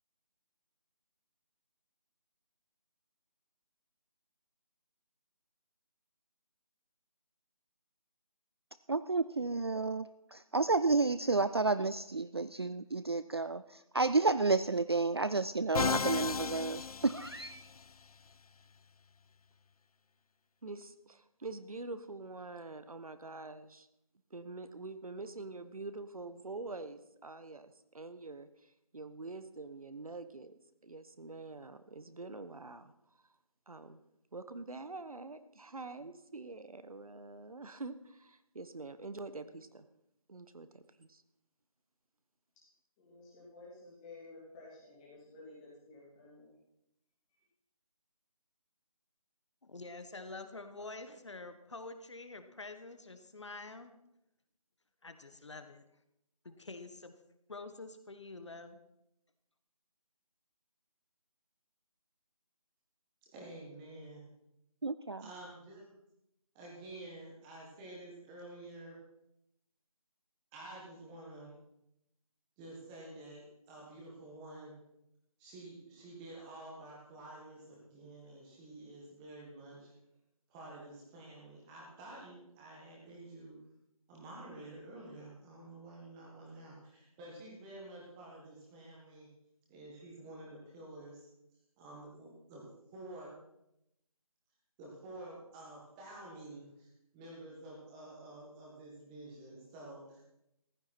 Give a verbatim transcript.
Oh, thank you. I was happy to hear you too. I thought I'd missed you, but you you did go. I you haven't missed anything. I just, you know, I've been in the reserve. Miss Miss Beautiful One. Oh my gosh. Been, we've been missing your beautiful voice. Ah yes. And your your wisdom, your nuggets. Yes, ma'am. It's been a while. Um, welcome back. Hey, Sierra. Yes, ma'am. Enjoyed that piece though. Enjoyed that piece. Yes, your voice is very refreshing. It was really good to hear from you. Yes, I love her voice, her poetry, her presence, her smile. I just love it. Bouquets of roses for you, love. Amen. Okay. Um, just again, I said this earlier. I just want to just say that a beautiful one. She she did all of our flyers again, and she is very much part of this family. I thought you, I had made you a moderator earlier. I don't know why you're not one now, but she's very much part of this family, and she's one of the pillars. Um, the the four the four uh, founding members of, of of this vision. So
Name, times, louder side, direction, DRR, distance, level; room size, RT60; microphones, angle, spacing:
voice 1, 8.9-17.6 64.8-65.2, right 3 dB, 45° right, 13 dB, 0.4 m, -31 dB
Musical instrument, 15.7-17.8, left 5 dB, 80° left, 0.5 m, -34 dB
voice 2, 20.6-23.9 24.3-30.5 30.8-32.9 33.7-34.0 34.3-39.9 40.3-41.2, right 3 dB, 70° right, 11 dB, 1.1 m, -46 dB
voice 3, 43.0-46.5, left 2 dB, 10° left, -6 dB, 2.6 m, -53 dB
voice 4, 49.6-53.9 55.0-55.8 56.4-57.1 57.5-58.8, left 3 dB, 50° left, 9 dB, 1.2 m, -47 dB
voice 5, 63.3-64.2 65.2-65.9 66.5-68.9 70.5-71.5 72.6-74.7 75.4-79.9 80.5-83.5 84.1-89.3 89.7-91.3 91.8-92.6 92.9-93.3 94.8-96.9 97.1-100.2, right 2 dB, 5° right, -3 dB, 1.5 m, -50 dB
14.5 x 11.5 x 4.4 m, 0.82 s
figure-of-eight pair, 170°, 19 cm